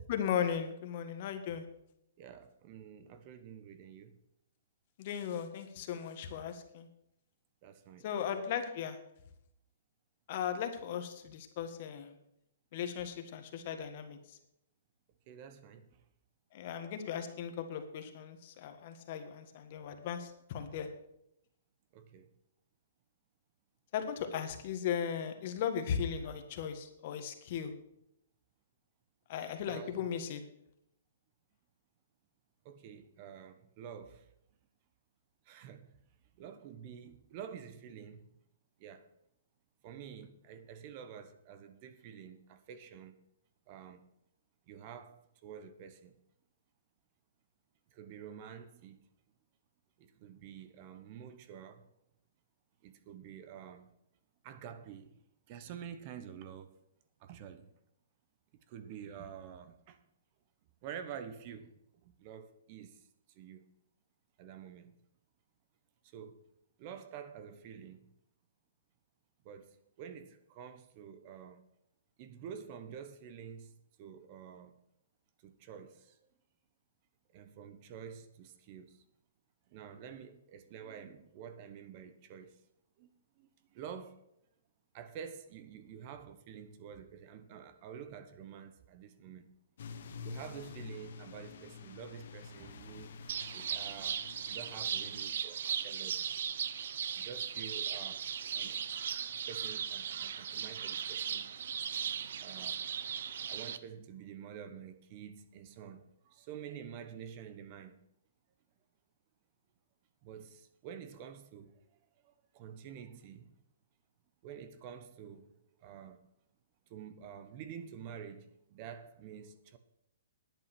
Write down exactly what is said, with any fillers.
Good morning. Good morning. How you doing? Yeah, I'm actually doing great, and you? Doing well. Thank you so much for asking. That's nice. So I'd like, yeah, I'd like for us to discuss uh, relationships and social dynamics. Okay, that's fine. Uh, I'm going to be asking a couple of questions. I'll answer, you answer, and then we'll advance from there. Okay. So I want to ask: Is uh, is love a feeling or a choice or a skill? I, I feel like people Um, miss it. okay. Um, love. Love could be. Love is a feeling. Yeah. For me, I, I say love as as a deep feeling, affection. Um, you have towards a person. It could be romantic. It could be um, mutual. It could be um, agape. There are so many kinds of love. Actually, it could be. Uh, wherever you feel love is to you at that moment. So love starts as a feeling, but when it comes to uh, it grows from just feelings to uh, to choice, and from choice to skills. Now let me explain why I'm, what I mean by choice. Love, at first you, you, you have a feeling towards a person. I'm, I- I'll look at romance at this moment. You have this feeling about this person, you love this person who uh, you don't have a reason for after loving. You just feel uh, um, this person can, can compromise for this person. Uh, I want this person to be the mother of my kids and so on. So many imagination in the mind. But when it comes to continuity, when it comes to uh, to um, leading to marriage, that means choice.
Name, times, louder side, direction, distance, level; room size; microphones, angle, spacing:
voice 1, 0.1-1.6 5.0-6.9 8.0-9.0 10.3-12.2 12.7-14.4 16.5-20.9 23.9-27.7 29.3-30.4, left 8 dB, 45° left, 1.5 m, -37 dB
voice 2, 2.2-4.2 7.6-8.4 15.3-16.0 21.9-22.3 29.7-29.9 32.6-34.2 35.4-36.0 36.4-38.3 38.8-39.1 39.8-43.1 43.7-44.0 44.7-46.1 47.9-49.0 50.0-51.9 52.8-53.9 54.4-55.1 55.5-56.8 57.2-57.7 58.7-60.0 60.8-63.1 63.3-63.6 64.4-64.9 66.1-66.4 66.8-68.0 69.4-71.6 72.2-74.8 75.4-76.2 77.3-79.0 79.7-82.6 83.0-83.1 83.4-84.2 84.9-89.5 90.2-93.1 93.5-96.3 97.1-98.2 98.5-98.8 99.3-101.5 102.3-102.8 103.5-108.0 110.2-111.8 112.2-113.5 114.4-115.5 115.8-116.2 116.9-119.8, right 8 dB, 35° right, 1.0 m, -49 dB
sound 1, 89.8-95.3, left 5 dB, 65° left, 1.3 m, -48 dB
sound 2, 93.3-103.8, right 8 dB, 65° right, 0.6 m, -37 dB
10.5 x 8.7 x 6.1 m
hypercardioid pair, 150°, 0 cm